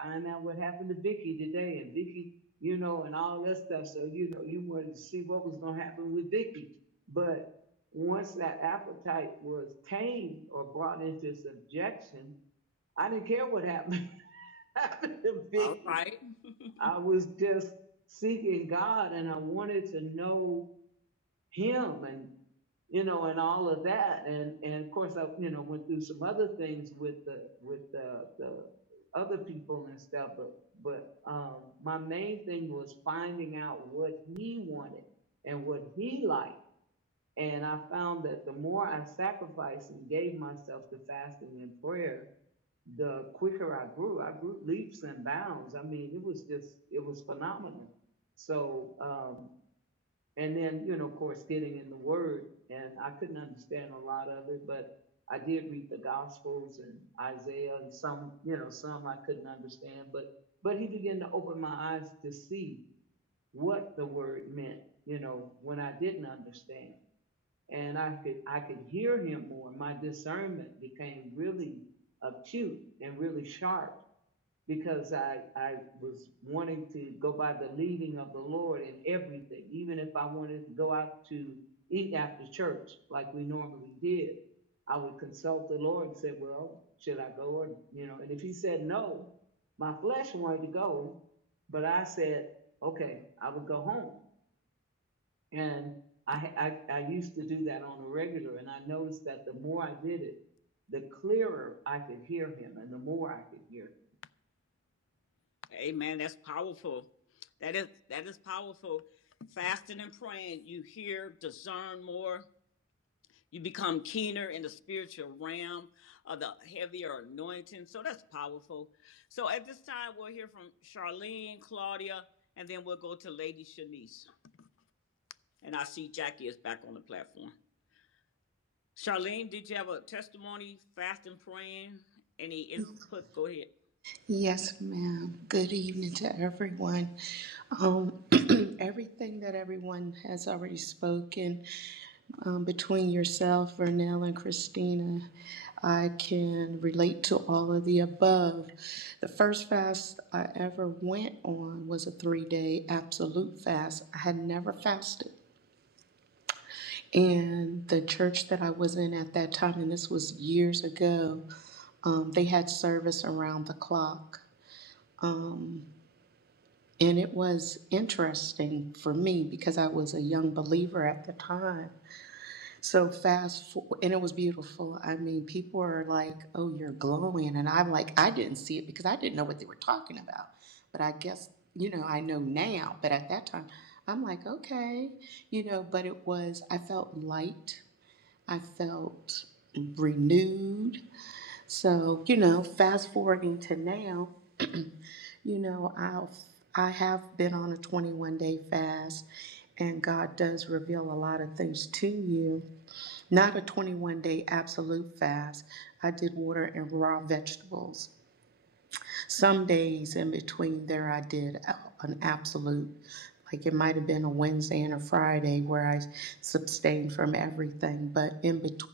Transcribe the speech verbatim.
find out what happened to Vicky today, and Vicky, you know, and all that stuff. So, you know, you wanted to see what was going to happen with Vicky. But once that appetite was tamed or brought into subjection, I didn't care what happened. happened to Vicky. All right. I was just seeking God, and I wanted to know Him, and you know, and all of that, and and of course I, you know, went through some other things with the with the, the other people and stuff, but but um, my main thing was finding out what He wanted and what He liked, and I found that the more I sacrificed and gave myself to fasting and prayer, the quicker I grew. I grew leaps and bounds. I mean, it was just, it was phenomenal. So, um, and then, you know, of course, getting in the Word, and I couldn't understand a lot of it, but I did read the Gospels and Isaiah, and some, you know, some I couldn't understand, but, but He began to open my eyes to see what the Word meant, you know, when I didn't understand. And I could, I could hear Him more. My discernment became really acute and really sharp, because I, I was wanting to go by the leading of the Lord in everything. Even if I wanted to go out to eat after church, like we normally did, I would consult the Lord and say, well, should I go? Or, you know, and if He said no, my flesh wanted to go, but I said, okay, I would go home. And I, I, I used to do that on a regular, and I noticed that the more I did it, the clearer I could hear Him, and the more I could hear Him. Amen. That's powerful. That is that is powerful. Fasting and praying, you hear, discern more. You become keener in the spiritual realm of the heavier anointing. So that's powerful. So at this time, we'll hear from Charlene, Claudia, and then we'll go to Lady Shanice. And I see Jackie is back on the platform. Charlene, did you have a testimony, fasting, praying, any input? Go ahead. Yes, ma'am. Good evening to everyone. Um, everything that everyone has already spoken, um, between yourself, Vernell, and Christina, I can relate to all of the above. The first fast I ever went on was a three-day absolute fast. I had never fasted. And the church that I was in at that time, and this was years ago, um, they had service around the clock. Um, and it was interesting for me because I was a young believer at the time. So fast forward, and it was beautiful. I mean, people are like, oh, you're glowing. And I'm like, I didn't see it because I didn't know what they were talking about. But I guess, you know, I know now. But at that time, I'm like, okay, you know, but it was, I felt light. I felt renewed. So, you know, fast forwarding to now, you know, I've, I have been on a twenty-one day fast, and God does reveal a lot of things to you. Not a twenty-one day absolute fast. I did water and raw vegetables. Some days in between there, I did an absolute. Like it might have been a Wednesday and a Friday where I abstained from everything, but in between.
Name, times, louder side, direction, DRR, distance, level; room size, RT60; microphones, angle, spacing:
voice 1, 0.0-2.3 2.6-6.6 7.1-7.4 7.9-12.3 13.0-15.9 16.8-17.7 18.1-20.6 21.5-22.3 22.9-35.0 35.4-36.5 37.4-42.3 42.9-46.6 46.9-47.9 48.4-49.5 50.4-54.9 55.3-60.3 60.6-62.8 63.5-64.8 65.1-66.9 67.7-71.8 72.2-73.9 74.7-81.6 81.9-84.4 84.9-89.3 89.8-91.1 91.7-92.5 92.8-94.2 95.5-95.9 96.3-100.3 100.9-103.9, right 3 dB, 80° right, 10 dB, 1.0 m, -35 dB
voice 2, 15.6-16.9 105.7-107.1 107.6-109.0 109.4-112.5 113.5-122.3 122.6-124.7 125.6-127.5 129.0-132.0 132.4-133.7, left 8 dB, 75° left, 19 dB, 0.4 m, -39 dB
voice 3, 134.1-155.3 156.5-164.2 164.7-165.8 167.0-180.5 180.9-181.5 181.8-187.8 188.5-189.4 189.7-194.3 194.6-196.4 196.7-208.1 208.9-218.9, right 4 dB, 50° right, 12 dB, 0.6 m, -30 dB
13.5 x 9.5 x 6.0 m, 0.73 s
head